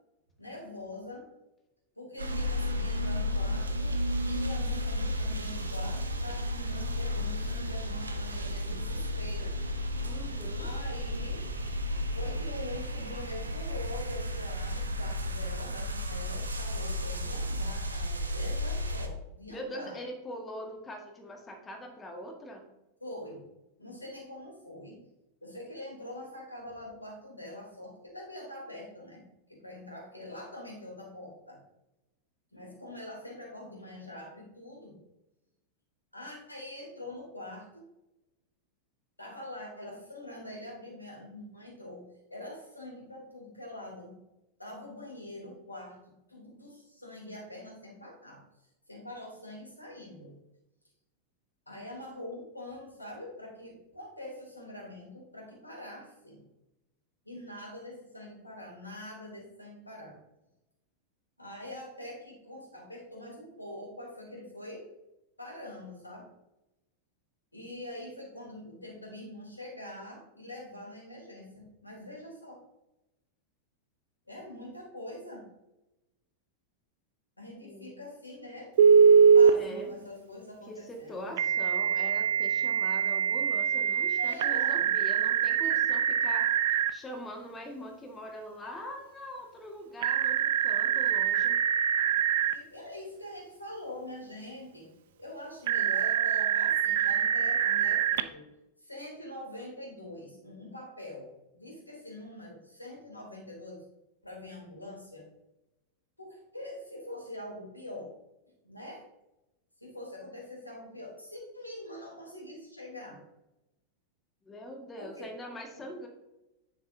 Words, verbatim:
nervosa, porque ninguém conseguia entrar no quarto, e minha mãe estava entrando no quarto, estava fazendo perguntas, perguntando no desespero. Aí foi que o sobrinho dele pulou para o quarto dela, da janela, falou que ele não dá, meu Deus, ele pulou no caso de uma sacada para outra? Foi. Não sei nem como foi. Eu sei que ele entrou na sacada lá do quarto dela, a sorte que devia estar aberta, né? Que para entrar, porque lá também tem outra porta. Mas como ela sempre acorda de manhã, já abre tudo. Aí entrou no quarto, estava lá, ela sangrando, aí ele abriu, minha mãe entrou. Era sangue para tudo que é lado. Tava o banheiro, o quarto, tudo do sangue, a perna sem parar. Sem parar o sangue saindo. Aí amarrou um pano, sabe, para que acontecesse o sangramento, para que parasse. E nada desse sangue parar, nada desse sangue parar. Aí até que apertou mais um pouco, aí foi que ele foi parando, sabe? E aí foi quando o tempo da minha irmã chegar e levar na emergência. Mas veja só, é muita coisa. A gente fica assim, né? É, que situação, era ter chamado a ambulância num instante resolvia, não tem condição ficar chamando uma irmã que mora lá em outro lugar, no outro canto, longe. E é isso que a gente falou, minha gente. Eu acho melhor colocar assim, já no telefone, né? cento e noventa e dois, um papel. Diz que esse número, cento e noventa e dois, para vir a ambulância. Porque se fosse algo pior, né? Se fosse acontecer algo pior, se minha irmã não conseguisse chegar. Meu Deus, porque ainda mais sangue.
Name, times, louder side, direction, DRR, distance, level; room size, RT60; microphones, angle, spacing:
voice 1, 0.4-1.3 1.9-9.5 10.6-11.4 12.1-20.0 23.0-23.5 23.8-25.0 25.4-31.6 32.5-35.0 36.1-37.9 39.2-42.0 42.3-44.2 44.6-48.4 48.9-50.4 51.7-56.4 57.2-60.2 61.4-64.9 65.4-66.3 67.5-72.6 74.3-75.5 77.4-78.7 79.3-81.3 84.2-84.9 85.6-85.8 92.5-94.9 95.2-98.5 98.8-103.8 104.2-105.3 106.2-108.1 108.6-109.1 109.8-113.2 115.0-115.3 115.8-115.9, left 1 dB, 85° left, -3 dB, 3.2 m, -44 dB
sound 1, 2.2-19.1, left 1 dB, 75° right, 0.9 m, -33 dB
voice 2, 10.0-10.7 19.5-22.6 77.6-78.0 79.5-79.9 80.7-91.6 114.5-116.1, equal, 15° left, 3 dB, 1.8 m, -43 dB
Telephone, 78.8-79.5 81.4-86.9 90.0-92.5 95.7-98.2, right 7 dB, 55° right, 0.5 m, -24 dB
10.5 x 6.9 x 2.8 m, 0.94 s
figure-of-eight pair, 90°, 0 cm